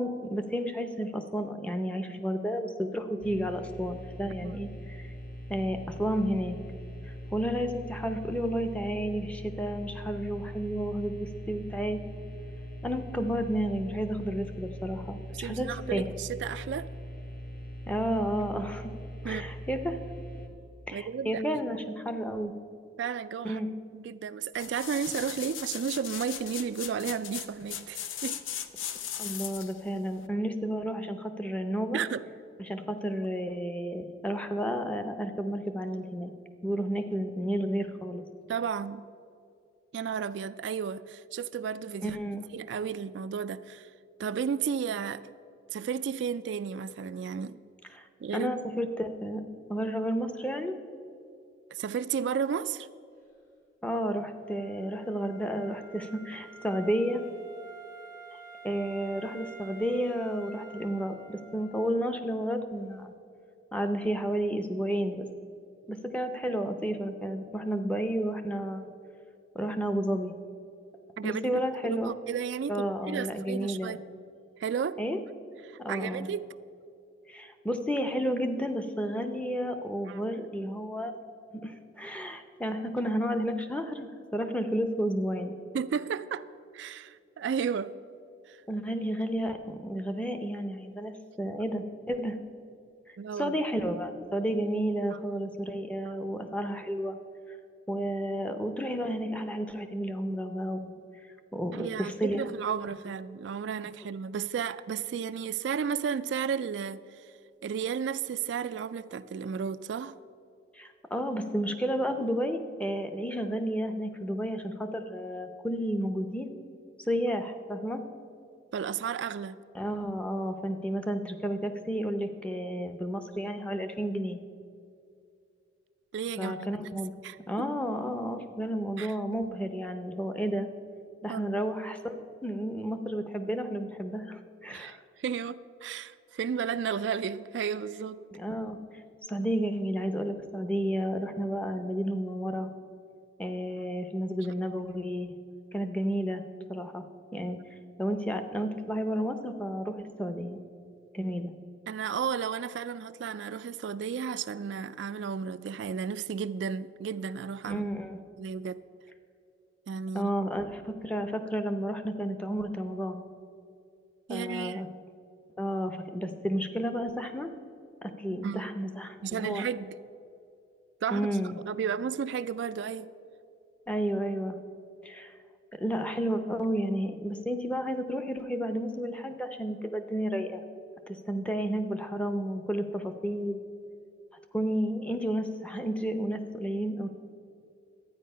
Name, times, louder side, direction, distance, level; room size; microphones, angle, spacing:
voice 1, 0.0-5.1 5.5-6.6 7.0-12.0 12.8-16.1 17.9-18.9 19.2-20.0 20.9-22.5 23.4-23.7 29.2-32.0 32.6-36.3 36.6-38.2 42.0-42.4 47.9-48.0 48.3-49.4 49.7-50.8 53.8-57.2 58.6-63.1 63.7-65.3 65.9-68.8 69.5-70.3 71.2-72.1 72.7-74.0 75.0-75.2 75.8-76.3 77.3-81.1 81.5-85.5 88.7-92.4 93.1-97.2 97.9-101.0 101.5-102.5 110.7-116.5 117.1-118.0 119.7-124.4 126.4-127.1 127.4-130.7 131.2-132.2 132.4-135.0 138.3-138.8 139.3-142.7 143.4-145.3 145.7-146.4 146.7-147.0 147.3-147.6 148.0-150.6 151.1-151.5 157.6-158.2 160.1-163.2 164.3-164.9 165.6-167.5 168.0-169.6 171.1-171.6 173.9-174.6 175.0-175.4 175.8-180.6 181.1-183.6 184.5-187.1, equal, 5° left, 0.6 m, -31 dB
sound 1, 3.2-20.5, equal, 50° left, 1.4 m, -41 dB
voice 2, 15.3-16.9 19.2-19.5 20.9-21.4 23.0-23.6 23.9-28.4 31.9-32.2 38.5-39.0 39.9-43.9 44.2-45.3 45.7-47.6 48.2-48.5 51.7-52.9 71.2-74.0 74.6-75.0 75.7-76.4 80.1-80.2 85.7-86.4 86.7-87.9 88.5-88.6 93.2-93.5 101.7-107.3 107.6-110.2 118.7-119.5 126.1-127.4 129.0-129.1 131.3-131.4 134.7-138.2 151.9-157.9 158.4-158.8 159.9-160.3 164.3-164.8 168.3-168.6 169.2-169.9 171.0-171.3 171.6-173.1, right 7 dB, 65° right, 0.3 m, -33 dB
sound 2, 24.5-29.8 30.3-30.4, left 9 dB, 85° left, 0.6 m, -38 dB
Wind instrument woodwind instrument, 54.4-62.2, right 3 dB, 65° left, 3.2 m, -50 dB
12.0 x 9.1 x 5.5 m
head